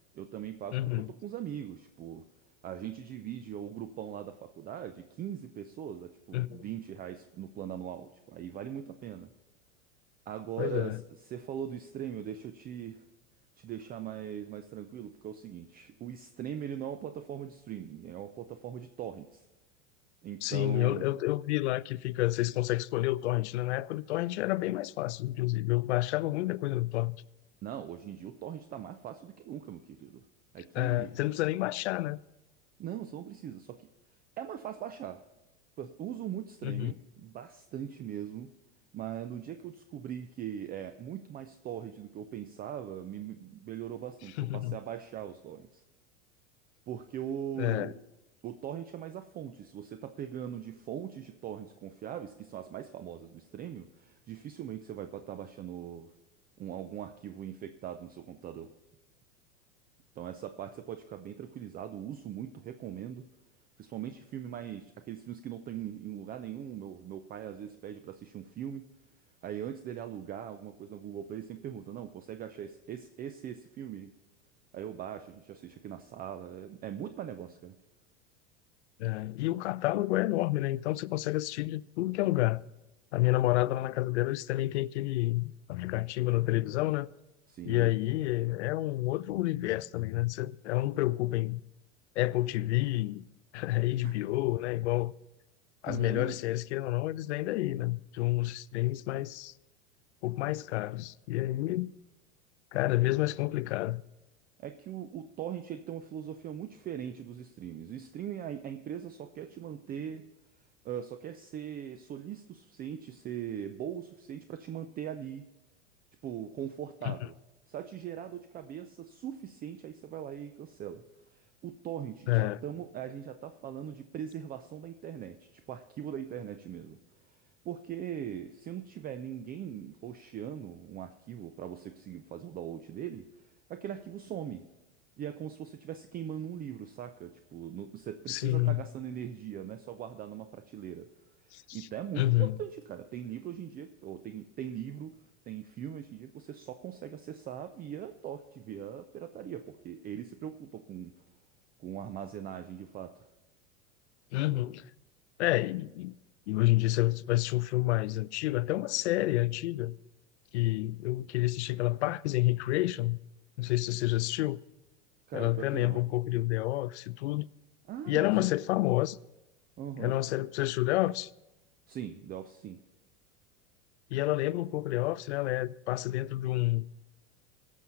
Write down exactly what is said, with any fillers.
eu também passo uhum. conta com os amigos, tipo, a gente divide o grupão lá da faculdade, quinze pessoas, é tipo uhum. vinte reais no plano anual, tipo, aí vale muito a pena. Agora, você é. falou do Stream, deixa eu te, te deixar mais, mais tranquilo, porque é o seguinte, o Stream ele não é uma plataforma de streaming, é uma plataforma de torrents. Então... Sim, eu, eu, eu vi lá que fica, vocês conseguem escolher o torrent, né? Na época do torrent era bem mais fácil, inclusive, eu baixava muita coisa no torrent. Não, hoje em dia o torrent está mais fácil do que nunca, meu querido. Aí, é, você não precisa nem baixar, né? Não, você não precisa, só que é mais fácil baixar. Eu uso muito Stream, uhum. bastante mesmo. Mas no dia que eu descobri que é muito mais torrent do que eu pensava, me melhorou bastante. Eu passei a baixar os torrents. Porque o, é. o torrent é mais a fonte. Se você está pegando de fontes de torrents confiáveis, que são as mais famosas do Stream, dificilmente você vai estar baixando um, algum arquivo infectado no seu computador. Então essa parte você pode ficar bem tranquilizado. Uso muito, recomendo. Principalmente filme mais... Aqueles filmes que não tem em lugar nenhum. Meu, meu pai às vezes pede para assistir um filme. Aí antes dele alugar alguma coisa no Google Play, ele sempre pergunta, não, consegue achar esse, esse, esse, esse filme? Aí eu baixo, a gente assiste aqui na sala. É, é muito mais negócio, cara. É, e o catálogo é enorme, né? Então você consegue assistir de tudo que é lugar. A minha namorada lá na casa dela, eles também tem aquele aplicativo na televisão, né? Sim. E aí é um outro universo também, né? Você, ela não preocupa em Apple T V... H B O, né? Igual as melhores séries que não, eles vêm daí, né? De uns streams mais um pouco mais caros. E aí, cara, é mesmo mais complicado. É que o, o torrent ele tem uma filosofia muito diferente dos streams. O streaming, a, a empresa só quer te manter, uh, só quer ser solícito o suficiente, ser boa o suficiente para te manter ali, tipo, confortável. Uhum. Se ela te gerar dor de cabeça suficiente, aí você vai lá e cancela. O torrent, é. já tamo, a gente já está falando de preservação da internet, tipo arquivo da internet mesmo. Porque se não tiver ninguém hosteando um arquivo para você conseguir fazer o download dele, aquele arquivo some. E é como se você estivesse queimando um livro, saca? Tipo, no, você precisa estar tá gastando energia, não é só guardar numa prateleira. Então é muito uhum. importante, cara. Tem livro hoje em dia, ou tem, tem livro, tem filme hoje em dia que você só consegue acessar via torrent, via pirataria, porque eles se preocupam com com armazenagem, de fato. Uhum. É, e, e hoje em dia você vai assistir um filme mais antigo, até uma série antiga, que eu queria assistir aquela Parks and Recreation, não sei se você já assistiu, ela até lembra um pouco de The Office e tudo, ah, e era uma série famosa, uhum. era uma série, você assistiu The Office? Sim, The Office sim. E ela lembra um pouco The Office, né? Ela é, passa dentro de um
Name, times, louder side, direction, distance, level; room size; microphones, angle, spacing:
voice 1, 0.1-2.3 2.6-9.3 10.3-13.0 13.6-19.5 20.2-21.1 27.6-30.2 30.5-31.1 32.8-33.9 34.4-35.2 35.8-38.5 38.9-45.8 46.9-48.0 48.4-56.1 56.6-58.7 60.2-63.3 63.8-68.9 69.4-74.1 74.7-77.8 87.5-87.9 94.0-94.1 95.9-96.4 104.6-110.2 110.8-115.5 116.2-117.3 117.7-127.0 127.3-127.4 127.6-134.6 135.2-141.1 141.5-145.2 145.5-151.1 151.8-153.3 165.3-166.0 167.9-168.5 169.8-170.2 171.9-172.8, right 10 dB, 25° right, 0.5 m, -40 dB
voice 2, 0.7-1.1 6.3-6.5 10.6-11.0 20.4-27.2 30.7-32.2 36.6-36.9 44.4-44.8 47.6-47.9 79.0-82.6 83.1-87.1 87.7-91.6 92.2-93.2 93.5-95.1 95.8-99.5 100.2-101.9 102.7-104.0 117.0-117.1 122.3-122.6 138.3-138.8 141.5-141.9 142.2-142.6 154.3-154.9 155.4-156.1 156.5-160.0 160.5-163.2 163.6-164.6 165.3-167.5 168.1-169.2 170.0-171.3 174.1-176.9, left 17 dB, 70° left, 0.5 m, -29 dB
17.0 x 6.4 x 5.6 m
hypercardioid pair, 95°, 36 cm